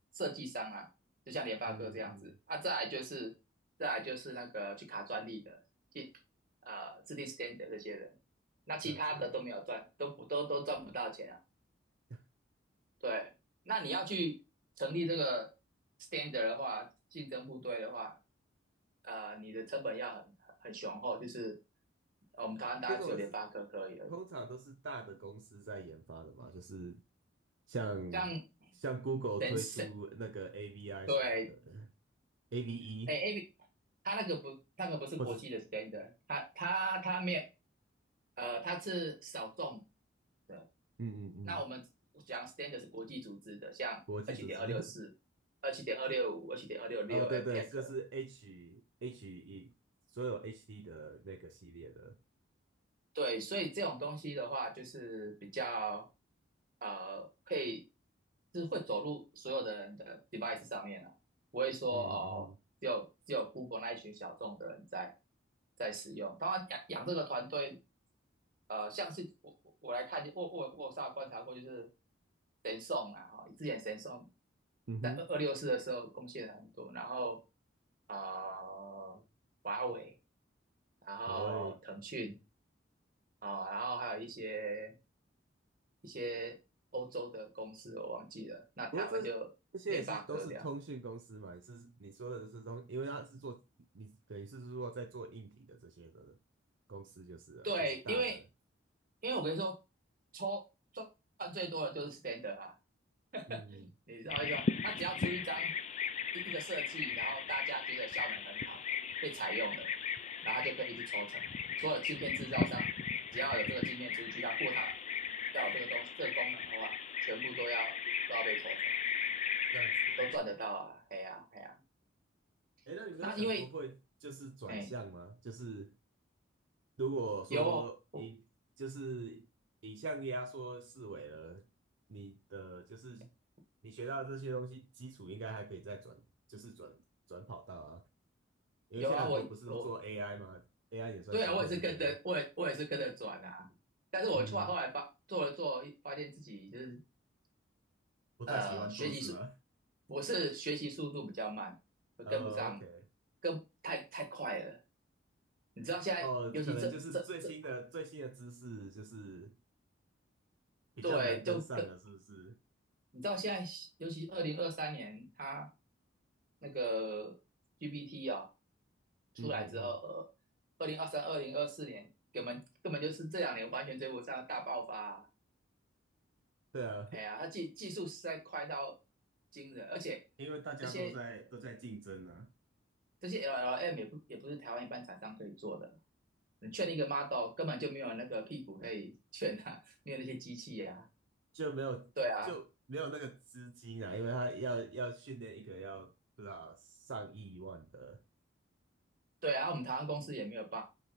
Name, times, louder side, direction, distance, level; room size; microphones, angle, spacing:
voice 1, 0.1-0.9 1.3-3.3 3.8-5.6 5.9-6.1 6.6-8.1 8.7-11.4 13.0-13.3 13.6-14.3 14.8-15.5 16.1-16.9 17.1-18.1 19.0-21.5 22.4-24.1 28.1-28.4 29.4-29.7 31.1-31.5 33.1-33.4 34.0-37.5 38.4-39.8 40.5-40.6 41.4-41.8 42.3-44.0 44.5-45.1 45.6-47.6 53.1-56.1 56.8-57.8 58.5-61.1 61.5-62.5 62.8-65.1 65.8-67.8 68.7-69.3 69.8-71.9 72.6-74.2 75.0-77.4 78.1-79.2 79.6-80.1 81.0-82.4 83.4-84.9 86.0-86.6 86.9-89.4 89.9-90.6 97.6-98.4 99.2-99.8 100.3-100.6 100.9-101.1 101.4-102.7 103.3-105.7 106.4-108.8 109.2-109.9 110.4-111.4 111.8-112.9 113.3-114.9 115.5-116.9 117.3-117.9 118.3-118.8 120.2-121.8 123.2-123.6 124.7-124.9 127.5-127.8 128.1-128.2 139.0-139.8 141.3-143.7 144.1-147.0 148.5-149.3 150.1-151.8 152.3-152.8 153.4-154.8 155.8-156.2 156.5-157.2 161.0-161.8 163.1-165.7 166.6-167.3 167.8-168.5 169.3-170.2 170.8-172.1 172.3-172.6 172.8-175.3 177.1-179.0 179.5-180.2 180.8-181.1 183.2-185.9 186.6-189.8 190.0-191.1 192.2-192.5 199.4-200.8, right 2 dB, 45° right, 1.6 m, -38 dB
voice 2, 1.7-2.3 8.8-9.2 12.1-12.2 22.9-23.3 24.1-27.0 27.7-28.3 28.8-31.1 31.7-31.8 32.5-33.1 35.2-35.4 41.0-41.6 44.1-44.9 47.1-49.7 50.1-52.2 61.9-62.5 74.9-75.2 81.3-81.8 88.9-89.3 89.7-93.6 93.9-96.4 96.9-97.7 98.1-98.4 103.5-103.9 119.7-120.2 122.9-123.9 124.2-125.9 127.0-128.4 128.8-129.5 129.8-131.7 132.1-133.3 133.8-136.2 136.5-137.0 137.3-138.0 138.9-140.6 140.9-142.1 144.4-144.7 148.4-149.5 152.3-153.0 156.2-159.5 161.0-162.6 169.4-169.9 176.7-177.2 180.4-182.5 191.5-192.1 192.4-192.6 192.9-196.1 196.4-198.2, right 3 dB, 75° right, 0.6 m, -42 dB
Bird vocalization bird call bird song, 104.3-120.4, left 7 dB, 35° left, 0.4 m, -37 dB
6.3 x 4.8 x 4.1 m
head